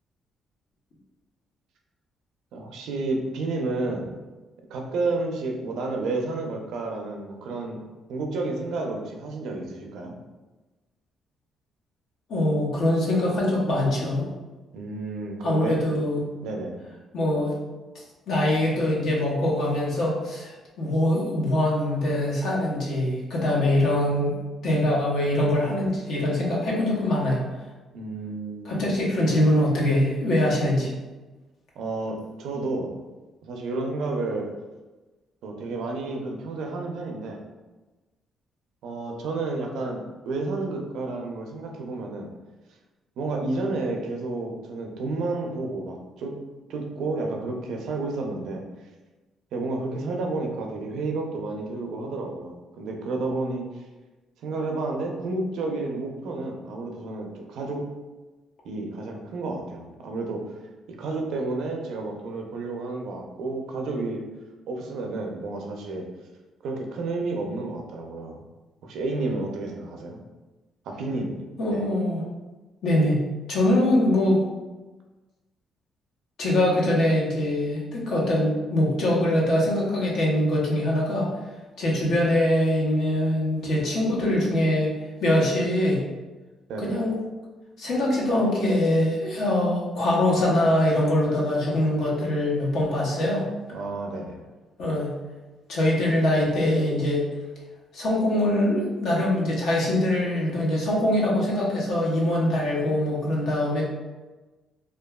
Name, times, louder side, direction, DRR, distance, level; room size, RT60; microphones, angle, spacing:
voice 1, 2.5-4.1 4.7-7.8 8.1-10.1 14.7-15.8 16.4-16.8 27.9-29.1 31.8-32.9 33.4-34.5 35.4-37.4 38.8-42.3 43.2-46.4 46.7-48.6 49.5-53.6 54.4-57.8 58.6-60.4 60.9-64.2 64.7-66.1 66.6-68.4 68.8-70.2 70.8-71.3 71.7-71.8 86.7-87.0 93.7-94.4, right 3 dB, 80° right, 2 dB, 0.4 m, -31 dB
voice 2, 12.3-14.2 15.4-16.2 17.1-17.5 18.3-24.3 24.6-27.4 28.6-30.9 71.6-72.2 72.8-73.2 73.5-74.4 76.4-81.3 81.8-84.9 85.2-86.0 86.8-87.1 87.8-93.5 94.8-95.1 95.7-97.2 97.9-103.8, left 1 dB, 70° left, -4 dB, 0.7 m, -23 dB
2.9 x 2.2 x 2.2 m, 1.2 s
cardioid pair, 130°, 0 cm